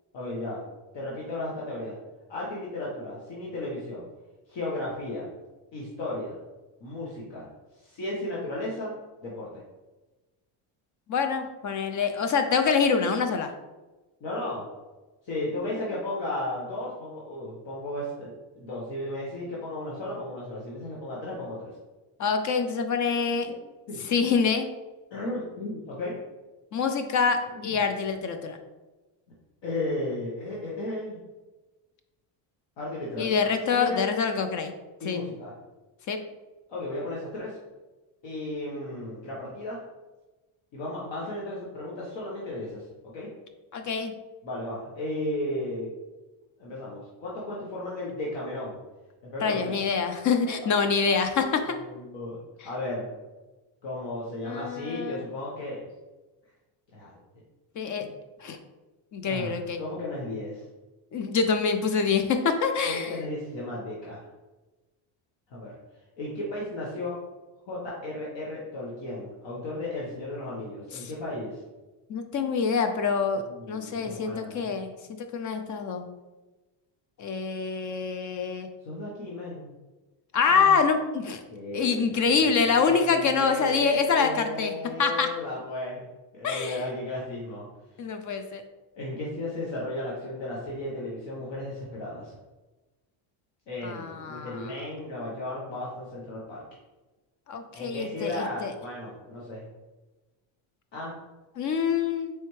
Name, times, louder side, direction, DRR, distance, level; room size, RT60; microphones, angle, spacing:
voice 1, 0.1-0.6 0.9-2.0 2.3-4.0 4.5-5.3 5.7-6.4 6.8-7.5 7.8-9.6 14.2-14.7 15.2-18.3 18.6-21.7 23.9-24.1 25.1-26.2 27.5-27.8 29.6-31.2 32.8-33.4 33.7-34.1 35.0-35.5 36.7-37.5 38.2-39.8 40.7-42.8 43.1-43.3 44.4-45.9 46.6-48.8 49.2-49.9 50.4-50.7 51.6-53.1 53.8-55.8 56.9-57.1 59.3-60.6 62.9-64.2 65.5-65.7 66.2-67.2 67.6-71.6 73.3-74.7 78.8-79.7 80.5-80.7 81.5-86.0 86.3-87.7 88.9-92.3 93.7-96.6 97.7-99.7 100.9-101.2, left 1 dB, 60° left, -5 dB, 1.2 m, -34 dB
voice 2, 11.1-13.5 22.2-23.5 24.1-24.7 26.7-28.6 33.2-34.7 35.0-35.2 36.1-36.2 43.7-44.1 49.4-51.6 54.4-55.2 57.8-58.1 58.4-58.6 59.1-59.8 61.1-63.1 71.0-71.1 72.1-73.4 73.7-74.9 75.3-76.1 77.2-78.7 80.3-81.4 81.7-84.7 85.0-85.3 86.4-86.8 88.0-88.6 93.8-94.7 97.5-98.7 101.6-102.3, left 5 dB, 40° left, 7 dB, 0.4 m, -25 dB
4.2 x 3.3 x 3.1 m, 1.2 s
cardioid pair, 120°, 49 cm